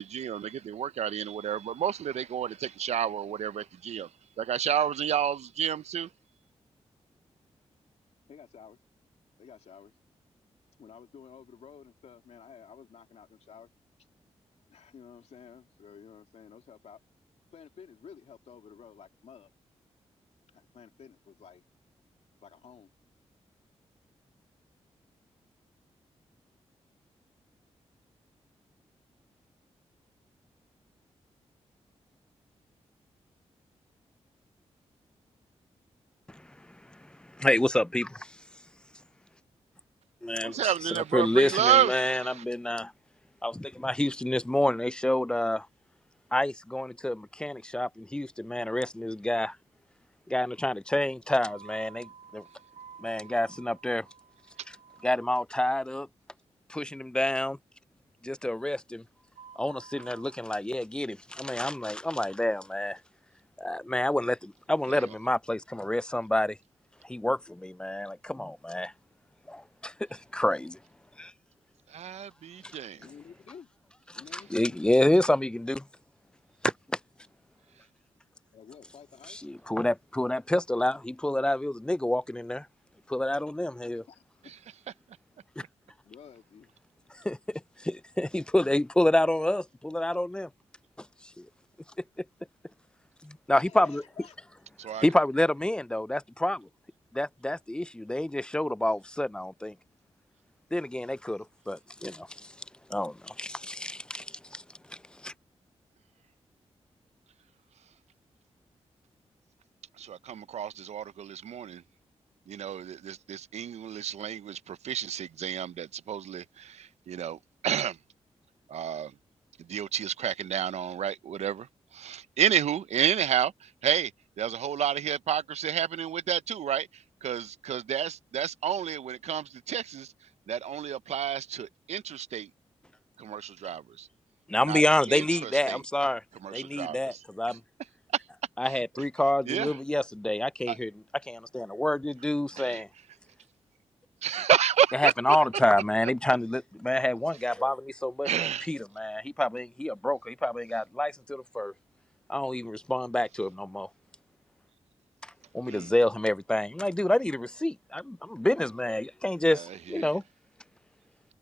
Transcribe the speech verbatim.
the gym. They get their workout in or whatever, but mostly they go in to take a shower or whatever at the gym. They got showers in y'all's gyms too? They got showers. They got showers. When I was doing over the road and stuff, man, I I was knocking out them showers. You know what I'm saying? So, you know what I'm saying? Those help out. Planet Fitness really helped over the road like a mug. Like Planet Fitness was like, like a home. Hey, what's up, people? Man, what's happening there, bro? Listening, love? Man. I've been. Uh, I was thinking about Houston this morning. They showed uh, ICE going into a mechanic shop in Houston, man, arresting this guy. Guy in there trying to change tires, man. They, they man, guy sitting up there, got him all tied up, pushing him down, just to arrest him. Owner sitting there looking like, yeah, get him. I mean, I'm like, I'm like, damn, man, uh, man, I wouldn't let them. I wouldn't let him in my place come arrest somebody. He worked for me, man. Like, come on, man. Crazy. I be damned. Yeah, yeah, here's something you can do. Shit, pull that, pull that pistol out. He pulled it out. If it was a nigga walking in there, he pull it out on them. Hell. he pulled it. He pull it out on us. Pull it out on them. Shit. Now he probably, so I, he probably let them in though. That's the problem. That's that's the issue. They ain't just showed up all of a sudden, I don't think. Then again, they could have, but, you know, I don't know. So I come across this article this morning, you know, this this English language proficiency exam that supposedly, you know, uh, the D O T is cracking down on, right, whatever. Anywho, anyhow, hey, there's a whole lot of hypocrisy happening with that too, right? Because because that's that's only when it comes to Texas, that only applies to interstate commercial drivers. Now I'm gonna be honest, they need that. I'm sorry, they need drivers. That because I'm I had three cars yeah. delivered yesterday. I can't hear, I can't understand a word this dude's saying. That happen all the time, man. They be trying to let, man. I had one guy bother me so much, man, Peter, man. He probably ain't, he a broker. He probably ain't got license till the first. I don't even respond back to him no more. Want me to Zelle him everything? I'm like, dude, I need a receipt. I'm, I'm a businessman. I can't just, you know.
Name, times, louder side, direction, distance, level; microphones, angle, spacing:
voice 1, 0.0-4.1 4.4-6.1 40.4-42.4 51.9-53.4 54.8-55.0 59.4-60.2 64.9-65.1 71.9-73.0 94.8-95.0 110.0-111.8 112.5-117.4 117.6-118.0 118.7-119.1 119.6-121.7 121.9-124.1 124.4-130.1 130.5-132.5 133.2-134.1 134.7-134.8 135.1-135.8 136.4-137.2 137.5-137.6 138.7-138.8 139.5-139.8 140.7-140.8 142.6-142.8 144.2-145.1 148.2-148.7 155.7-155.9 159.5-160.1, right 9 dB, 80° right, 0.6 m, -30 dB
voice 2, 8.3-8.8 9.4-9.9 10.8-13.7 14.7-17.0 17.5-19.5 20.5-21.6 22.4-22.9 72.8-73.7 74.1-74.9 78.5-79.5 84.1-84.5 86.0-86.7 93.5-94.4, left 7 dB, 75° left, 2.7 m, -51 dB
voice 3, 37.4-38.4 40.2-42.9 43.4-45.7 46.3-49.6 50.3-52.4 53.0-54.1 55.0-56.1 56.7-57.6 58.2-59.0 59.6-63.0 63.6-66.6 67.0-68.9 69.5-70.8 71.2-71.3 72.6-72.8 74.1-75.8 79.3-82.7 83.1-84.0 85.6-85.7 87.2-90.5 91.0-91.1 91.4-91.5 92.2-92.3 93.2-94.0 95.0-96.7 97.1-99.7 100.7-102.5 102.9-104.6 104.9-105.3 134.5-136.2 136.5-137.6 138.6-140.9 141.2-142.9 144.9-151.7 152.3-153.9 155.2-160.2, left 1 dB, 10° left, 0.4 m, -28 dB
wide cardioid pair, 105°, 11 cm